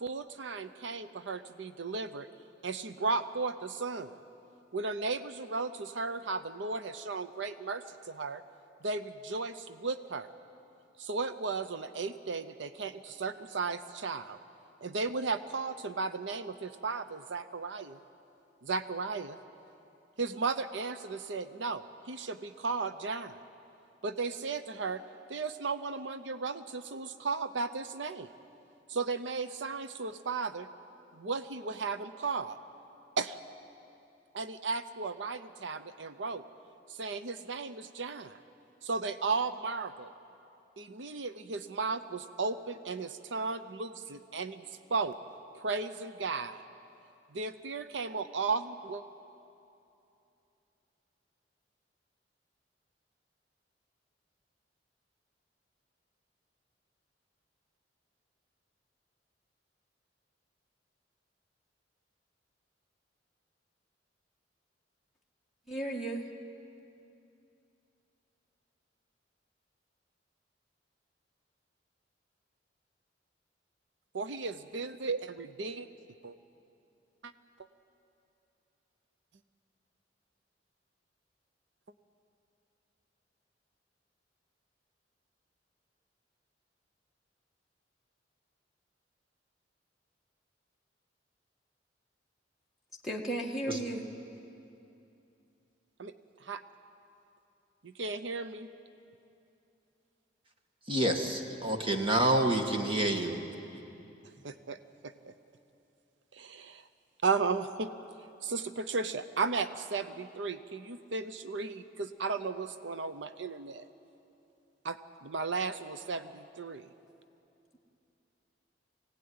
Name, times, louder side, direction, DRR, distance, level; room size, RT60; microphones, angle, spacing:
voice 1, 0.0-2.3 2.6-4.1 4.7-8.4 8.8-10.3 11.0-14.4 14.8-18.0 18.6-19.4 20.2-23.4 24.0-25.0 25.3-28.3 28.9-30.7 31.1-32.6 33.2-33.4 34.3-36.4 36.9-38.4 38.8-40.1 40.8-44.6 44.9-45.2 45.5-46.6 47.3-49.0 74.1-75.9 76.2-76.4 77.2-77.3 96.0-96.1 96.4-96.6 97.8-98.7 104.4-105.3 106.3-106.8 107.2-107.9 108.4-113.9 114.8-116.9, right 4 dB, 85° right, 11 dB, 0.7 m, -35 dB
voice 2, 65.7-66.3 93.0-94.0, right 1 dB, ahead, -1 dB, 1.6 m, -34 dB
voice 3, 100.8-103.4, right 1 dB, 30° right, 4 dB, 1.8 m, -28 dB
23.5 x 17.0 x 9.6 m, 2.8 s
head